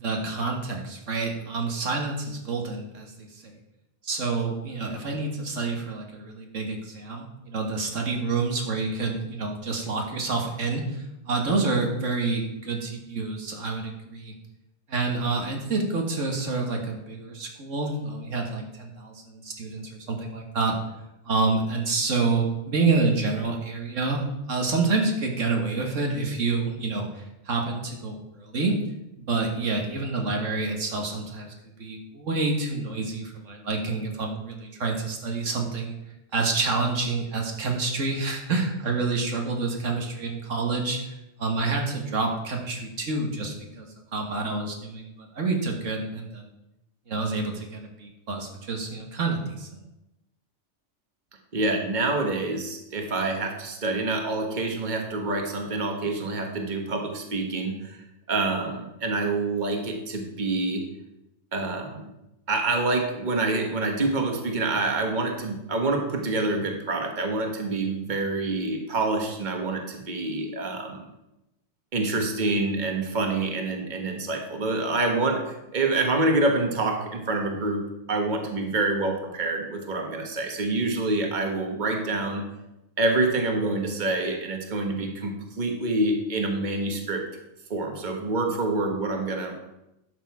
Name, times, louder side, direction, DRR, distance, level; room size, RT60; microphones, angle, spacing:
voice 1, 0.0-3.5 4.0-14.3 14.9-20.8 21.3-28.8 29.3-31.5 31.8-35.9 36.3-41.0 41.4-46.5 47.1-49.8, right 3 dB, 90° right, 1 dB, 1.9 m, -28 dB
voice 2, 51.5-58.0 58.3-60.8 61.5-62.1 62.5-71.0 71.9-77.8 78.1-82.4 83.0-87.2 87.7-89.7, right 2 dB, 40° right, 3 dB, 1.4 m, -27 dB
11.5 x 6.6 x 4.8 m, 0.91 s
omnidirectional pair, 1.3 m